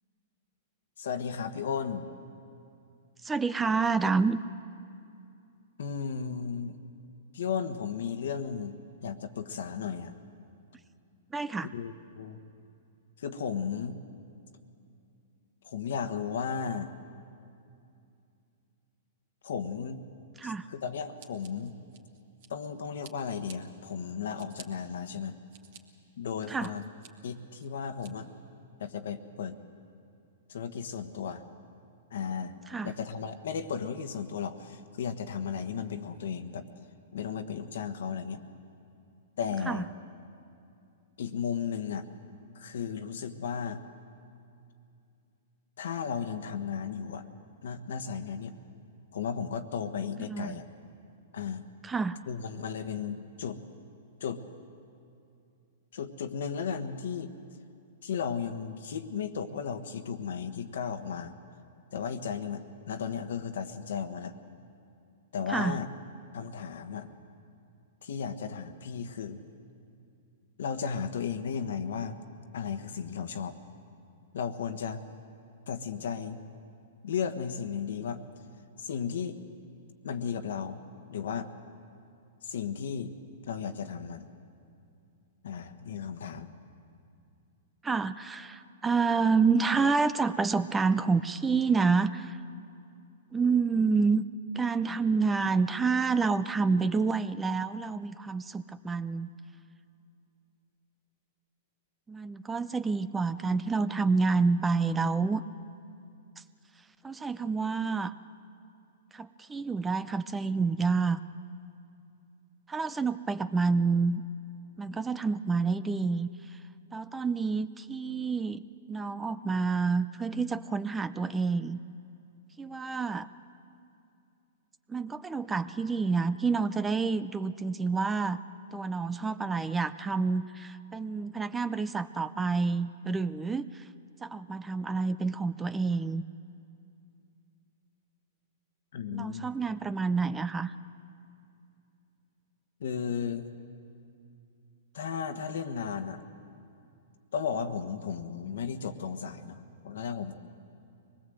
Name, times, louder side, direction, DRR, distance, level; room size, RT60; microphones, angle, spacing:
voice 1, 1.0-2.1 5.8-6.8 7.3-10.1 11.6-12.4 13.2-14.0 15.6-16.9 19.4-20.1 20.4-21.7 22.5-25.4 26.2-26.8 27.2-28.3 28.8-29.6 30.5-31.4 32.1-36.7 37.1-38.4 39.4-39.9 41.2-42.1 42.5-43.8 45.8-47.2 47.6-48.5 49.1-50.7 51.3-51.6 52.3-53.6 54.2-54.4 55.9-57.3 58.0-61.3 61.9-64.3 65.3-65.9 66.3-67.1 68.0-69.4 70.6-72.2 72.5-73.5 74.3-75.0 75.7-76.4 77.0-78.2 78.8-79.4 80.0-80.8 81.1-81.5 82.4-83.1 83.5-84.3 85.4-86.5 138.9-139.5 142.8-143.5 144.9-146.2 147.3-150.3, left 7 dB, 75° left, 9 dB, 1.4 m, -35 dB
voice 2, 3.2-4.4 11.3-11.7 20.4-20.7 26.5-26.7 32.7-32.9 39.7-39.8 50.2-50.6 51.8-52.2 65.5-65.8 87.8-92.4 93.3-94.3 94.6-99.3 102.1-105.4 107.0-108.1 109.1-111.2 112.7-114.2 114.8-116.3 116.9-118.6 118.9-121.8 122.6-123.3 124.9-128.4 128.7-133.8 134.2-136.2 139.1-140.7, right 4 dB, 10° right, 14 dB, 0.5 m, -28 dB
Scissors, 21.2-22.7 23.0-23.6 24.1-24.7 25.2-25.8 26.3-27.1 27.6-28.1, right 8 dB, 55° right, 2.1 m, -52 dB
24.5 x 20.0 x 7.9 m, 2.5 s
hypercardioid pair, 140°, 0 cm